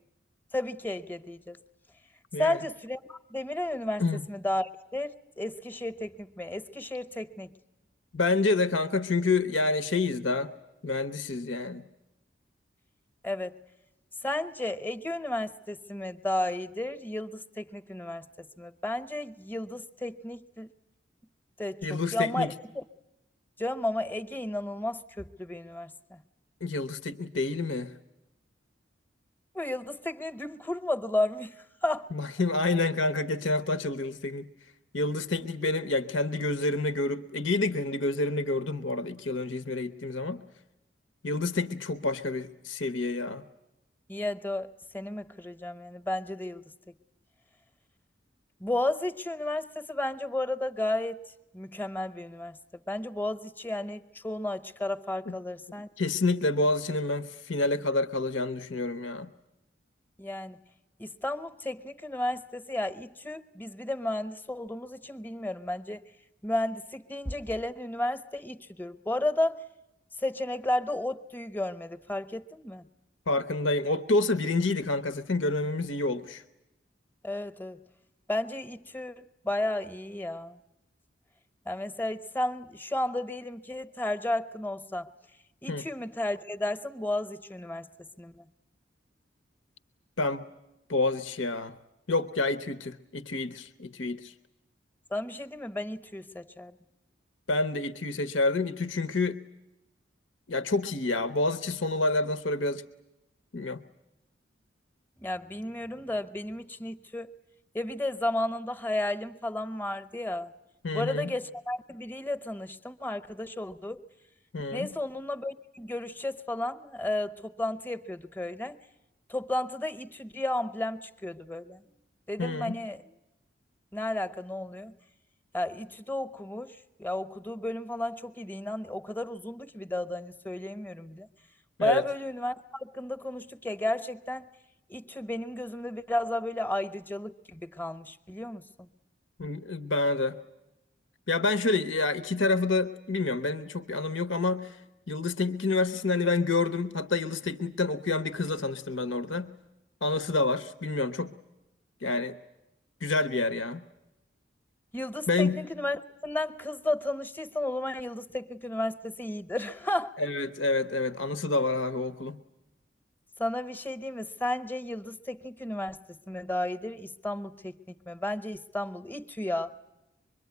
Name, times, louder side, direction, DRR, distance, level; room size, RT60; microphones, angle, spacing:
voice 1, 0.5-1.6 2.4-4.0 4.3-7.6 13.2-13.6 14.2-20.7 21.6-22.8 23.6-26.2 29.5-31.6 31.8-32.1 44.1-47.0 48.6-51.2 51.5-52.6 52.9-55.9 60.2-60.6 61.0-66.0 66.4-69.6 70.2-72.9 77.2-77.8 78.3-80.6 81.7-85.1 85.6-88.4 95.1-96.7 105.2-107.3 107.7-110.5 110.9-114.0 114.7-118.8 119.3-121.8 122.3-123.0 123.9-124.9 125.5-131.3 131.8-134.5 134.9-138.9 154.9-160.1 163.4-169.7, left 1 dB, 10° left, 11 dB, 0.9 m, -33 dB
voice 2, 8.1-10.5 10.8-11.9 21.8-22.5 26.6-27.9 32.1-34.5 34.9-40.4 41.2-43.4 55.3-55.4 56.0-59.3 73.3-76.4 85.7-85.9 90.2-90.5 90.9-91.8 92.1-94.3 97.5-99.4 100.5-102.8 103.5-103.8 110.8-111.3 114.5-114.9 122.4-122.8 131.8-132.0 139.4-140.4 141.3-144.8 145.1-149.5 150.0-151.3 152.0-152.4 153.0-153.8 155.3-155.6 160.2-162.4, left 3 dB, 90° left, 12 dB, 1.0 m, -28 dB
25.5 x 22.5 x 9.4 m, 0.94 s
head